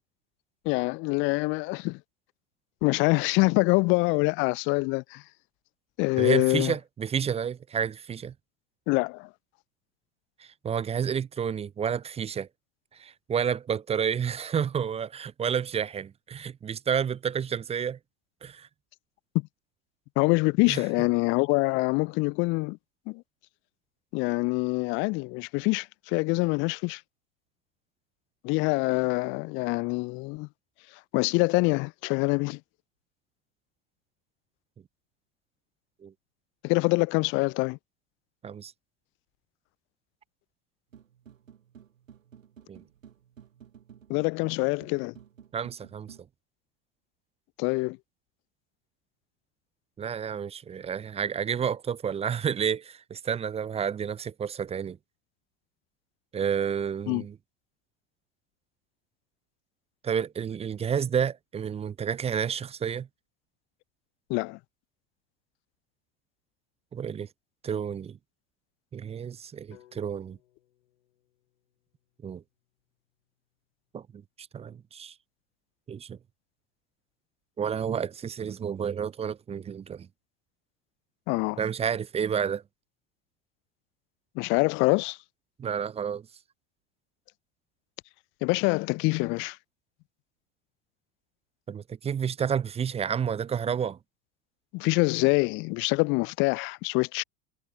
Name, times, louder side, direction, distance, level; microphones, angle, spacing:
voice 1, 0.7-2.0 2.8-5.2 6.0-6.7 8.9-9.3 20.2-22.8 23.1-23.2 24.1-27.0 28.4-30.5 31.1-32.6 36.6-37.8 44.1-45.1 47.6-48.0 57.1-57.2 64.3-64.6 81.3-81.6 84.4-85.2 88.4-89.6 94.7-97.2, left 27 dB, 35° left, 0.4 m, -25 dB
voice 2, 6.2-8.3 10.4-12.5 12.9-18.0 18.4-18.7 20.7-20.8 36.0-36.1 38.4-38.7 42.7-42.8 45.5-46.2 50.0-55.0 56.3-57.4 60.0-63.1 66.9-67.3 67.6-68.2 68.9-70.4 72.2-72.4 73.9-74.2 74.5-75.1 75.9-76.2 77.6-80.1 81.6-82.6 85.6-86.3 91.7-94.0, right 7 dB, 15° right, 0.6 m, -30 dB
sound 1, 40.9-46.2, right 8 dB, 80° right, 1.1 m, -53 dB
sound 2, 69.7-73.8, left 13 dB, 70° left, 4.0 m, -63 dB
figure-of-eight pair, 80°, 39 cm